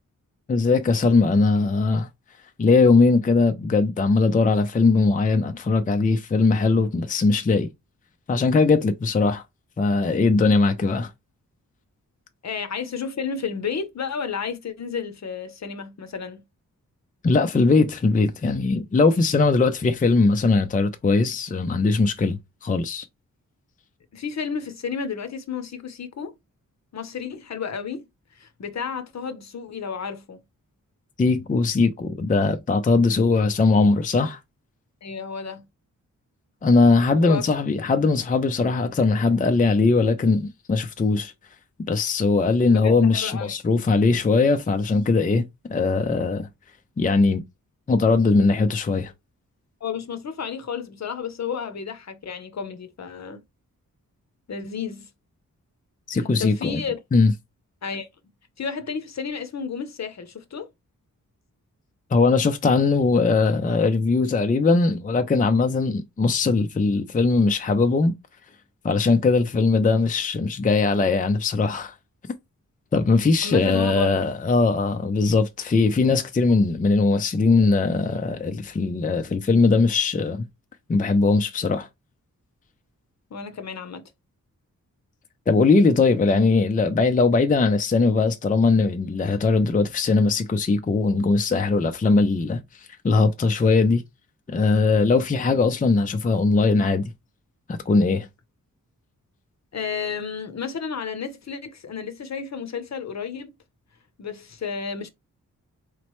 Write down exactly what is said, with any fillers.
ازيك يا سلمى؟ انا ليا يومين كده بجد عمال ادور على فيلم معين اتفرج عليه، فيلم حلو بس مش لاقي. فعشان كده جاتلك بصراحة. فايه الدنيا معاك بقى؟ آه، عايز تشوف فيلم في البيت بقى ولا عايز تنزل في السينما مثلا؟ لا، في البيت في البيت يعني. لو في السينما دلوقتي في فيلم مثلا هيتعرض كويس ما عنديش مشكلة خالص. في فيلم في السينما دلوقتي اسمه سيكو سيكو، مصري حلو قوي، بتاع طه دسوقي لو عارفه. سيكو سيكو ده بتاع طه دسوقي وعصام عمر، صح؟ ايوه هو ده. انا حد من هو صاحبي حد من صحابي بصراحة اكتر من حد قال لي عليه، ولكن ما شفتوش. بس هو قال لي ان هو بجد حلو مش قوي. مصروف عليه شوية، فعلشان كده ايه آه يعني متردد من ناحيته شوية. هو مش مصروف عليه خالص بصراحة، بس هو بيضحك يعني كوميدي ف لذيذ. سيكو طب سيكو. في مم. ايوه، في واحد تاني في السينما اسمه نجوم الساحل، شفته؟ هو انا شفت عنه آه ريفيو تقريبا، ولكن عامة نص ال- في الفيلم مش حاببهم. فعلشان كده الفيلم ده مش مش جاي عليا يعني بصراحة. طب مفيش عامة هو اه اه, آه بالظبط، في في ناس كتير من من الممثلين آه اللي في ال- في الفيلم ده مش آه ما بحبهمش بصراحة. وانا كمان عامة. طب قولي لي طيب، يعني لا- بعيد لو بعيدا عن السينما بقى، طالما ان اللي هيتعرض دلوقتي في السينما سيكو سيكو ونجوم الساحل والافلام ال- الهابطة شوية دي، آه لو في حاجة اصلا هشوفها اونلاين عادي، هتكون ايه؟ أم، مثلا على نتفليكس انا لسه شايفة مسلسل قريب، بس آه، مش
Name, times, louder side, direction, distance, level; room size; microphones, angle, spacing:
voice 1, 0.5-2.1 2.6-7.7 8.3-9.4 9.8-11.1 17.2-23.0 31.2-34.4 36.6-41.3 41.9-45.4 45.7-46.5 47.0-47.4 47.9-49.1 56.1-56.8 57.1-57.3 62.1-68.1 68.8-71.9 72.9-80.5 80.9-81.9 85.5-94.0 94.5-97.1 97.7-98.3, left 3 dB, 25° left, 0.5 m, -20 dB
voice 2, 12.4-16.4 24.1-26.3 26.9-28.1 28.3-30.4 35.0-35.7 37.2-37.5 42.7-43.6 49.8-53.4 54.5-55.1 56.2-57.0 57.8-58.1 58.6-60.7 73.4-74.2 83.3-84.0 99.7-103.5 104.2-105.1, left 6 dB, 55° left, 0.8 m, -32 dB
4.1 x 3.1 x 3.0 m
wide cardioid pair, 105°, 33 cm